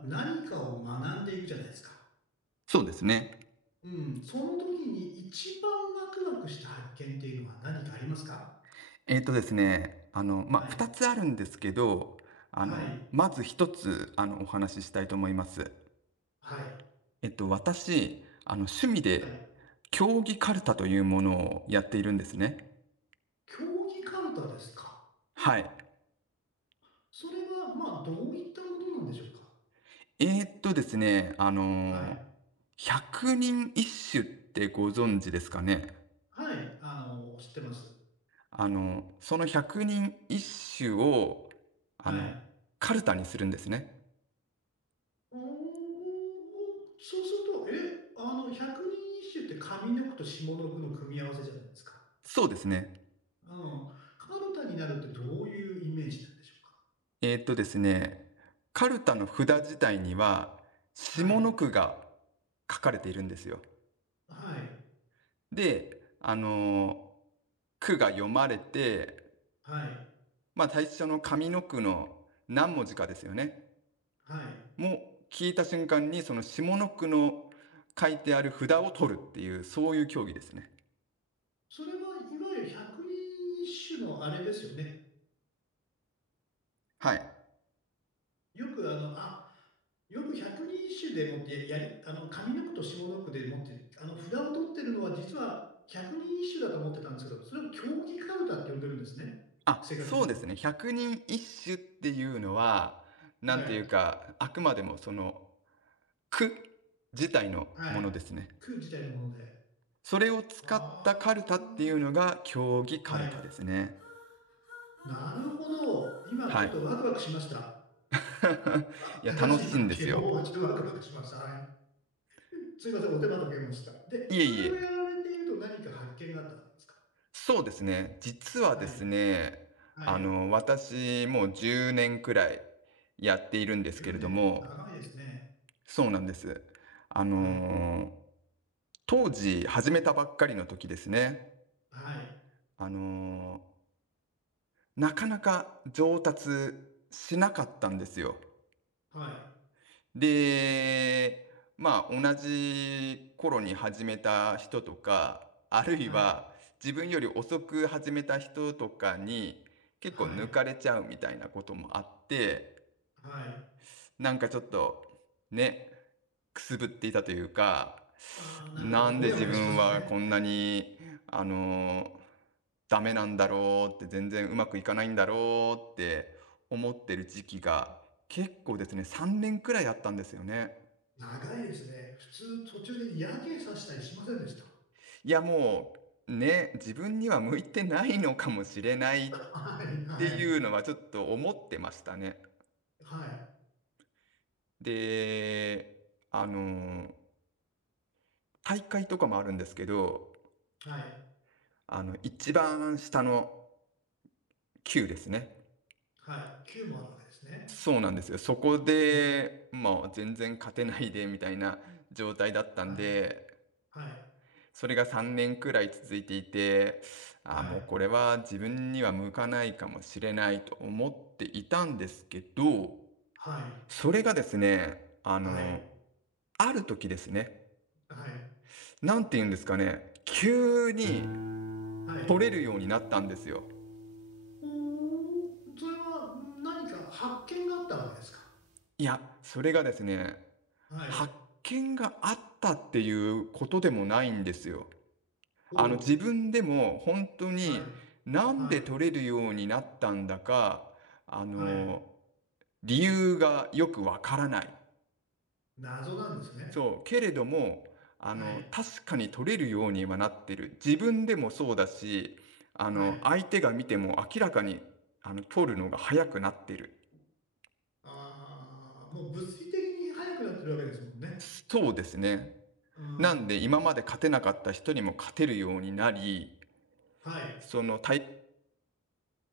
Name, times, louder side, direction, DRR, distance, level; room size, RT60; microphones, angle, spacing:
voice 1, 0.0-2.0 3.8-8.4 10.6-10.7 12.6-13.0 16.4-16.7 19.2-19.3 23.5-24.9 27.1-29.4 31.9-32.2 36.3-37.9 42.0-42.3 45.3-47.9 48.2-52.0 53.4-56.5 61.1-61.4 64.3-64.7 69.6-70.0 74.2-74.6 81.7-84.9 88.5-89.7 90.1-95.6 95.9-99.3 99.8-100.3 103.5-103.7 107.8-108.0 108.6-109.5 110.6-111.9 113.0-113.3 115.0-117.6 119.0-121.6 122.5-126.6 128.7-128.9 130.0-130.2 134.0-134.3 134.6-135.4 137.4-137.6 141.9-142.3 149.1-149.4 156.0-156.2 160.1-160.5 163.2-163.6 168.4-170.0 181.2-184.7 189.5-190.6 193.0-193.4 200.8-201.1 206.2-207.6 209.0-209.3 212.8-213.0 213.9-214.2 217.5-217.8 223.4-223.7 225.4-225.7 228.1-228.4 232.1-232.3 234.6-238.4 240.9-241.2 245.7-246.0 247.6-247.9 248.6-248.8 251.5-251.8 255.8-256.7 258.3-258.6 262.9-263.2 268.0-271.3 272.9-273.3 277.2-277.5, equal, 50° left, 0 dB, 5.9 m, -37 dB
voice 2, 2.7-3.3 8.8-15.7 17.2-18.1 18.5-19.3 19.9-22.5 25.4-25.7 30.2-32.2 32.8-34.3 34.5-35.9 38.5-41.4 42.0-42.3 42.8-43.8 52.3-52.9 57.2-58.1 58.7-60.5 61.0-61.9 62.7-63.6 65.5-65.8 66.2-67.0 67.8-69.1 70.6-72.1 72.5-73.5 74.8-75.0 75.3-77.3 78.0-80.7 87.0-87.3 99.7-99.8 100.1-102.9 103.2-105.3 106.3-106.5 107.1-108.5 110.1-113.3 113.6-113.9 116.5-116.7 118.1-120.2 124.3-124.7 127.3-129.5 130.1-132.6 133.2-134.6 135.9-136.6 136.9-138.1 139.1-141.4 142.8-143.6 145.0-145.6 145.9-146.7 147.1-148.4 150.1-151.3 151.8-155.4 155.7-156.4 156.8-159.5 160.0-162.0 162.3-162.6 164.2-164.9 165.5-165.7 166.6-167.9 168.2-172.1 172.9-176.2 176.7-177.9 178.3-180.7 185.0-185.8 186.3-189.3 190.2-192.3 194.8-195.8 196.3-197.1 198.6-200.2 201.9-203.5 204.9-205.5 207.7-213.3 214.8-221.1 221.4-222.9 223.9-225.0 225.2-225.8 226.6-227.5 228.7-230.0 230.3-231.3 232.3-233.6 239.0-239.2 239.4-240.4 241.1-241.3 241.6-244.9 245.8-247.8 248.3-250.8 251.3-252.0 252.8-254.7 256.8-257.8 258.2-262.3 262.8-264.8 265.2-266.9 271.4-272.5 273.2-276.5 277.7-278.2, right 5 dB, 60° right, 16 dB, 0.6 m, -29 dB
sound 1, 113.3-118.0, left 3 dB, 85° left, 6.5 m, -53 dB
sound 2, 231.0-237.6 238.0-238.5, left 1 dB, 35° right, 2.8 m, -43 dB
25.0 x 12.5 x 3.1 m, 0.74 s
head